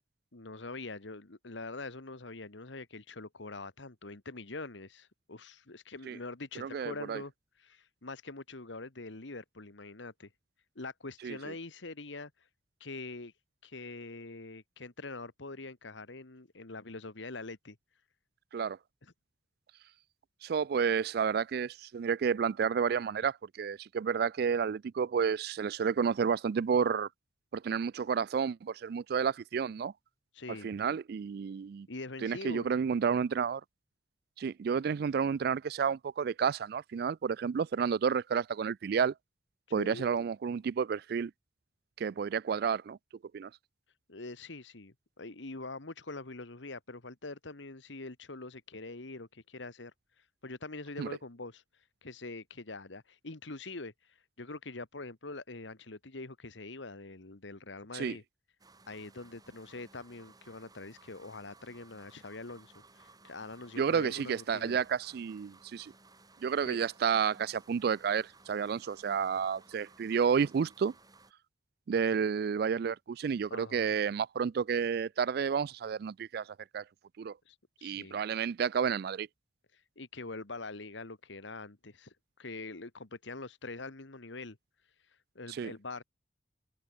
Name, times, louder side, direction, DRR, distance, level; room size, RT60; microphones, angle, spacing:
voice 1, 0.3-7.3 7.6-10.3 10.7-12.3 12.8-13.3 13.6-17.8 19.0-19.1 30.3-30.8 31.9-32.7 39.8-40.3 44.1-49.9 50.4-51.6 52.0-58.2 58.9-64.8 66.6-66.8 73.5-73.9 77.4-78.2 79.7-84.6 85.3-86.0, left 3 dB, 75° left, 1.7 m, -44 dB
voice 2, 6.6-7.2 11.2-11.4 18.5-18.8 20.4-27.1 27.5-29.9 30.6-31.9 32.2-33.6 34.4-39.1 39.7-41.3 42.0-43.0 43.3-43.5 51.0-51.1 57.9-58.1 63.8-65.9 66.4-70.9 71.9-76.5 76.7-76.8 77.2-77.3 77.8-79.3 85.5-85.7, right 6 dB, 55° right, 0.3 m, -31 dB
sound 1, 58.6-71.3, right 3 dB, 20° right, 5.9 m, -59 dB
open air
head